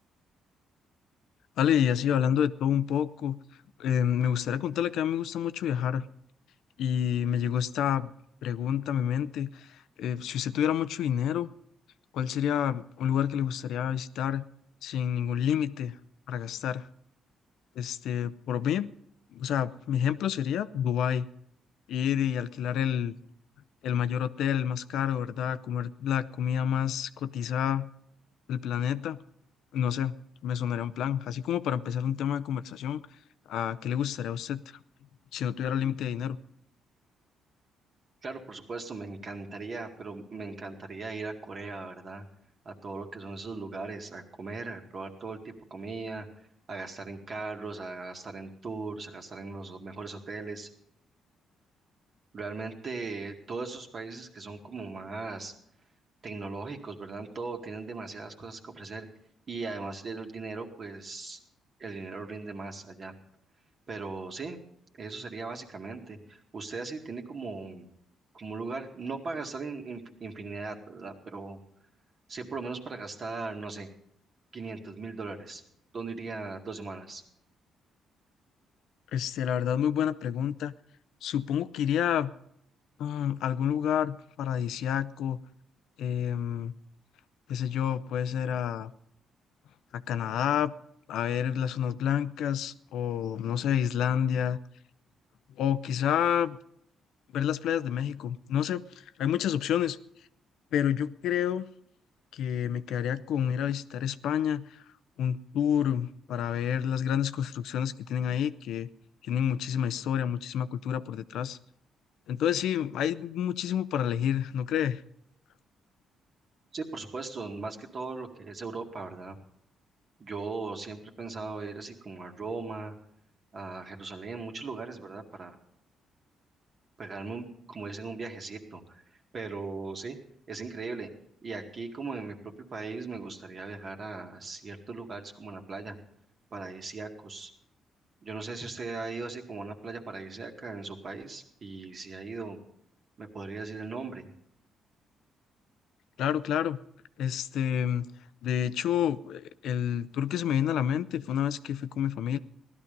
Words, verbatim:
Vale, y así hablando de todo un poco, eh, me gustaría contarle que a mí me gusta mucho viajar y me llegó esta pregunta a mi mente. Eh, si usted tuviera mucho dinero, ¿cuál sería un lugar que le gustaría visitar sin ningún límite para gastar? Este, por mí, o sea, mi ejemplo sería Dubái, ir y alquilar el, el mayor hotel, el más caro, ¿verdad? Comer la comida más cotizada del planeta. No sé, me sonaría un plan. Así como para empezar un tema de conversación, ¿a qué le gustaría a usted si no tuviera límite de dinero? Claro, por supuesto, me encantaría, pero me encantaría ir a Corea, ¿verdad? A todo lo que son esos lugares, a comer, a probar todo el tipo de comida, a gastar en carros, a gastar en tours, a gastar en los mejores hoteles. Realmente todos esos países que son como más tecnológicos, ¿verdad? En todo, tienen demasiadas cosas que ofrecer y además del dinero, pues el dinero rinde más allá. Pero sí, eso sería básicamente. Usted así tiene como, como un lugar, no para gastar in- in- infinidad, ¿verdad? Pero sí por lo menos para gastar, no sé, quinientos mil dólares. ¿Dónde iría dos semanas? Este, la verdad, muy buena pregunta. Supongo que iría mm, a algún lugar paradisiaco, em, qué sé yo, puede ser a a Canadá a ver las zonas blancas o no sé, Islandia o quizá ver las playas de México. No sé, hay muchas opciones, pero yo creo que me quedaría con ir a visitar España, un tour para ver las grandes construcciones que tienen ahí, que tienen muchísima historia, muchísima cultura por detrás. Entonces sí, hay muchísimo para elegir, ¿no cree? Sí, por supuesto, más que todo lo que es Europa, ¿verdad? Yo siempre he pensado ir así como a Roma, a Jerusalén, muchos lugares, ¿verdad? Para pegarme, un- como dicen, un viajecito. Pero sí, es increíble. Y aquí, como en mi propio país, me gustaría viajar a ciertos lugares como la playa, paradisíacos. Yo no sé si usted ha ido así como a una playa paradisíaca en su país y si ha ido, me podría decir el nombre. Claro, claro. Este, de hecho, eh, el tour que se me viene a la mente fue una vez que fui con mi familia.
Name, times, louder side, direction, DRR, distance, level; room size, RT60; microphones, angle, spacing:
voice 1, 1.6-3.4 3.8-6.1 6.8-8.1 8.4-11.5 12.1-14.4 14.8-16.0 16.3-16.9 17.8-18.9 19.3-21.3 21.9-23.1 23.8-27.9 28.5-29.2 29.7-30.2 30.4-33.0 33.5-34.8 35.3-36.4 79.1-80.7 81.2-82.3 83.0-85.4 86.0-86.7 87.5-88.9 89.9-90.7 91.1-94.6 95.6-96.6 97.3-100.0 100.7-101.7 102.3-104.8 105.2-108.9 109.2-111.6 112.3-115.0 146.2-146.8 147.2-148.1 148.4-152.4, left 9 dB, 80° left, 14 dB, 0.5 m, -29 dB
voice 2, 38.2-42.2 42.6-50.7 52.3-55.5 56.2-59.1 59.5-61.4 61.8-63.2 63.9-64.6 65.0-67.9 68.3-71.6 72.3-73.9 74.5-75.6 75.9-77.2 116.7-119.4 120.2-123.0 123.5-125.6 127.0-129.0 129.3-130.2 130.5-131.1 131.4-136.0 136.5-137.5 138.2-142.6 143.2-144.3, right 3 dB, 45° right, 4 dB, 2.1 m, -38 dB
16.5 x 12.5 x 5.3 m, 0.73 s
cardioid pair, 90°, 0 cm